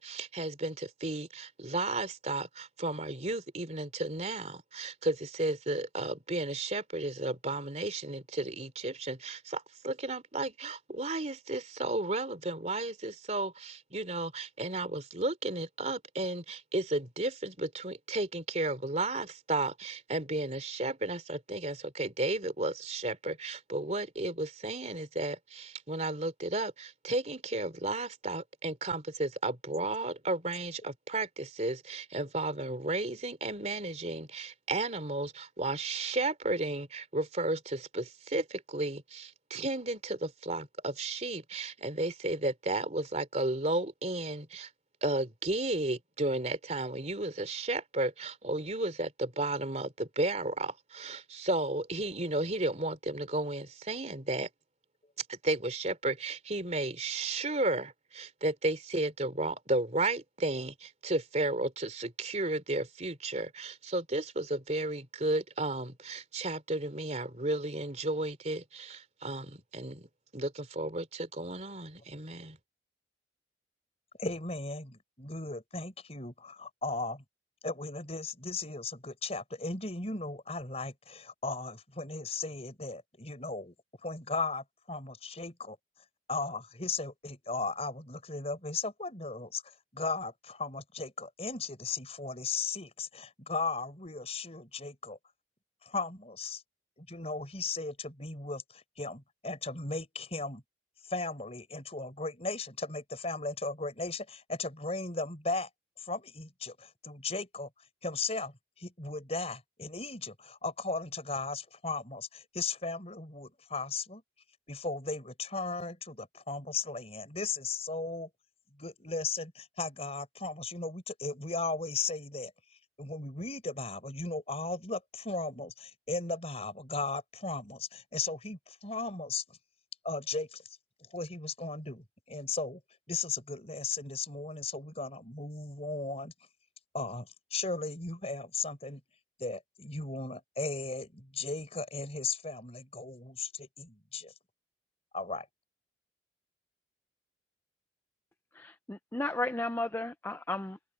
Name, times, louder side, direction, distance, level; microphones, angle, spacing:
voice 1, 0.0-44.7 45.0-54.5 55.2-70.1 70.3-72.6, right 2 dB, 40° right, 3.3 m, -33 dB
voice 2, 74.2-77.2 77.6-83.7 84.0-85.8 86.3-89.6 89.9-95.2 95.8-96.6 97.0-100.6 101.0-105.7 106.0-107.7 108.0-114.2 114.7-118.3 118.8-122.5 123.0-129.6 130.0-130.6 131.1-132.8 133.1-136.3 136.9-139.0 139.4-144.3 145.1-145.5, left 3 dB, 35° left, 4.8 m, -36 dB
voice 3, 148.6-150.8, left 2 dB, 15° left, 0.6 m, -34 dB
head